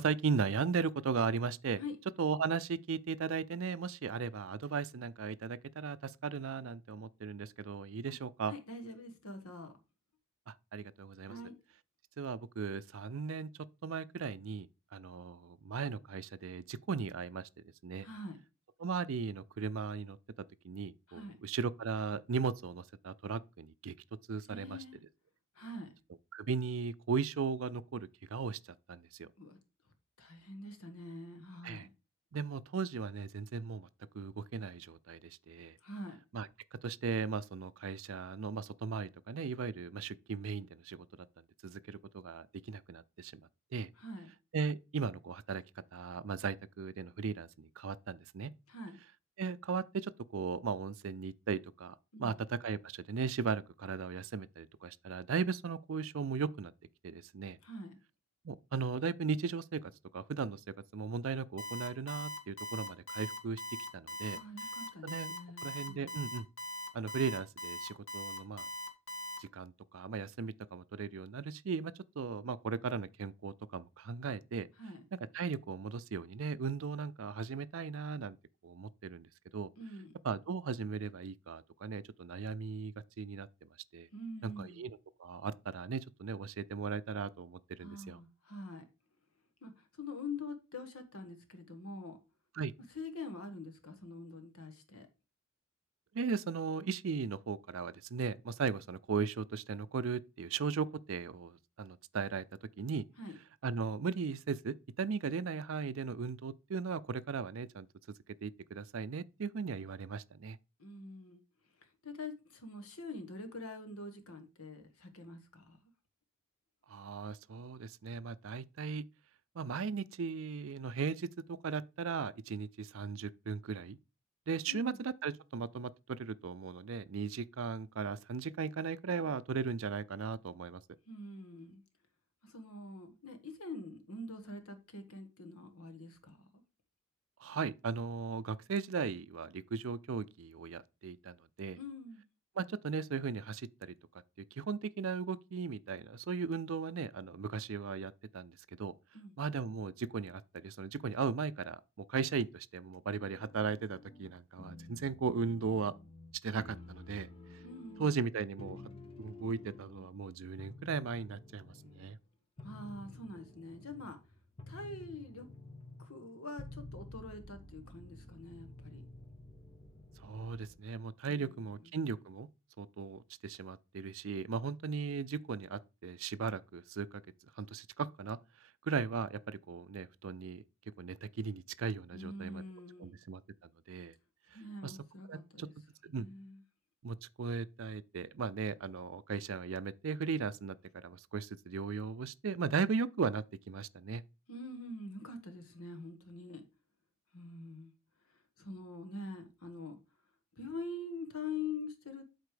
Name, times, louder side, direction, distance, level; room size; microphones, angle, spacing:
voice 1, 0.0-1.8 2.2-8.5 10.5-11.4 12.2-13.5 13.8-17.5 17.8-18.1 18.8-20.2 20.6-23.9 24.3-24.8 26.3-28.6 28.9-29.3 31.6-31.9 32.3-33.9 34.1-35.8 36.3-41.1 41.6-43.4 43.7-43.9 44.5-45.6 45.9-48.5 49.4-56.7 57.0-57.6 58.4-60.6 60.9-63.6 63.9-64.4 65.0-65.4 65.6-66.5 66.9-68.7 69.4-74.7 75.3-78.4 78.6-79.3 79.5-79.7 80.2-84.1 84.4-88.2 92.6-92.7 96.1-102.4 102.8-103.0 103.6-107.9 108.4-110.6 116.9-119.0 119.6-124.0 124.5-130.8 137.4-141.8 142.6-143.9 144.5-148.9 149.4-155.9 156.4-157.3 158.0-158.8 159.2-162.2 170.2-172.5 172.8-177.2 177.6-178.4 178.8-180.6 181.0-182.6 183.0-183.4 183.9-184.1 184.8-185.0 185.3-185.7 186.0-186.3 187.0-194.2, right 5 dB, 65° right, 0.4 m, -37 dB
voice 2, 8.5-9.7 11.3-11.5 18.0-18.4 21.1-21.3 24.5-25.0 25.5-25.9 29.4-29.6 30.2-31.9 35.8-36.2 44.0-44.3 48.7-49.0 52.1-52.4 57.6-58.0 64.3-66.1 74.8-75.0 79.8-80.1 84.1-84.8 87.8-88.8 89.6-92.2 92.9-95.1 103.2-103.4 110.8-111.4 111.8-115.8 124.7-125.0 131.1-131.8 132.4-136.4 141.8-142.2 149.1-149.4 157.6-158.1 162.6-164.2 164.7-165.5 166.0-169.0 171.3-171.7 182.1-183.2 184.5-185.7 186.2-186.6 194.5-196.6 197.3-197.9 198.6-200.0 200.6-202.3, left 2 dB, 85° left, 1.5 m, -45 dB
Alarm, 61.6-69.4, right 1 dB, 65° left, 1.5 m, -41 dB
sound 1, 153.1-154.3 154.6-156.3 156.6-158.2 158.6-160.2 160.6-162.2 162.6-170.8, left 2 dB, 25° left, 0.9 m, -52 dB
8.1 x 4.2 x 4.9 m
head